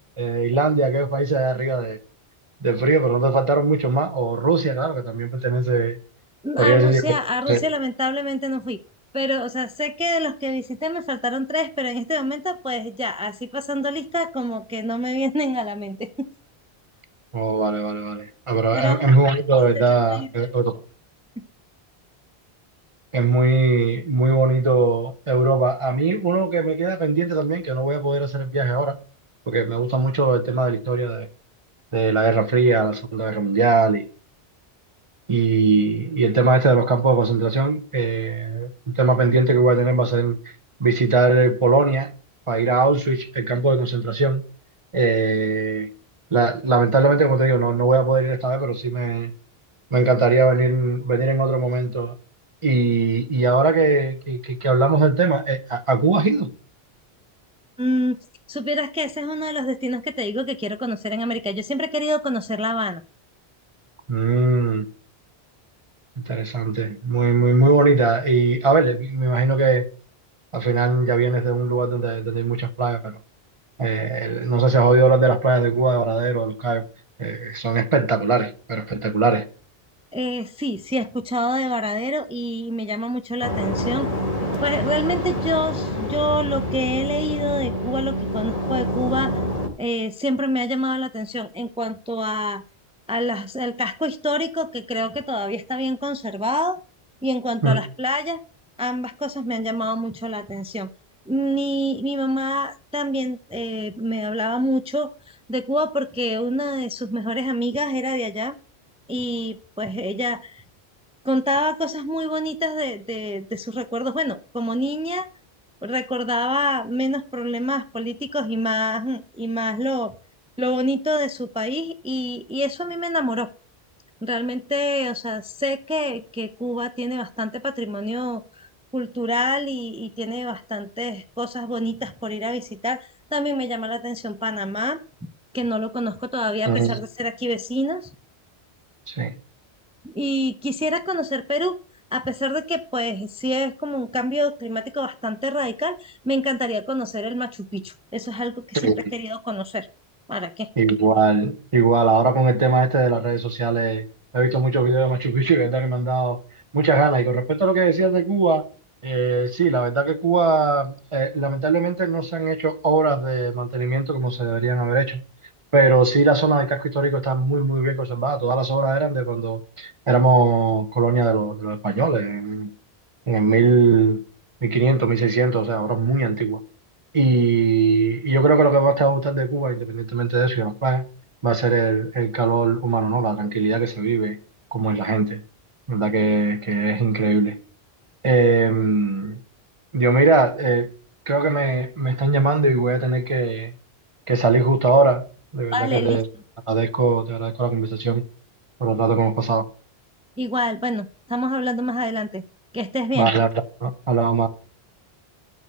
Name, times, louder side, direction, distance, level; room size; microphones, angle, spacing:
voice 1, 0.2-2.0 2.6-6.0 6.6-7.0 7.5-7.7 17.3-20.8 23.1-28.9 29.5-31.3 31.9-34.0 35.3-40.4 40.8-42.1 42.5-44.4 44.9-45.9 46.3-49.3 49.9-52.1 52.6-56.5 64.1-64.9 66.2-69.8 70.5-73.2 73.8-76.8 77.2-79.5 97.6-97.8 136.7-137.0 139.1-139.3 148.8-149.0 150.8-154.0 154.3-156.4 156.7-158.7 159.0-165.2 165.7-172.7 173.3-174.2 174.6-176.6 177.1-181.0 181.4-184.4 184.7-185.4 185.9-187.6 188.2-189.4 189.9-190.9 191.3-193.7 194.3-195.3 195.5-196.3 196.7-198.2 198.8-199.6 203.1-203.5 203.8-204.5, right 3 dB, 30° right, 0.9 m, -20 dB
voice 2, 6.4-8.8 9.1-16.3 18.7-19.1 20.1-20.5 21.4-21.5 57.8-58.2 58.5-63.0 80.1-84.1 84.6-89.5 89.8-92.6 93.1-96.8 97.2-98.4 98.8-100.9 101.3-108.5 109.1-110.6 111.2-115.3 115.8-120.1 120.6-123.5 124.2-128.7 128.9-135.0 135.5-138.1 140.0-141.8 142.1-149.9 150.3-150.7 195.7-196.2 200.4-202.4 202.7-203.3, left 1 dB, 10° right, 0.4 m, -26 dB
sound 1, 83.4-89.7, equal, 35° left, 2.3 m, -26 dB
12.5 x 4.6 x 6.9 m
omnidirectional pair, 1.1 m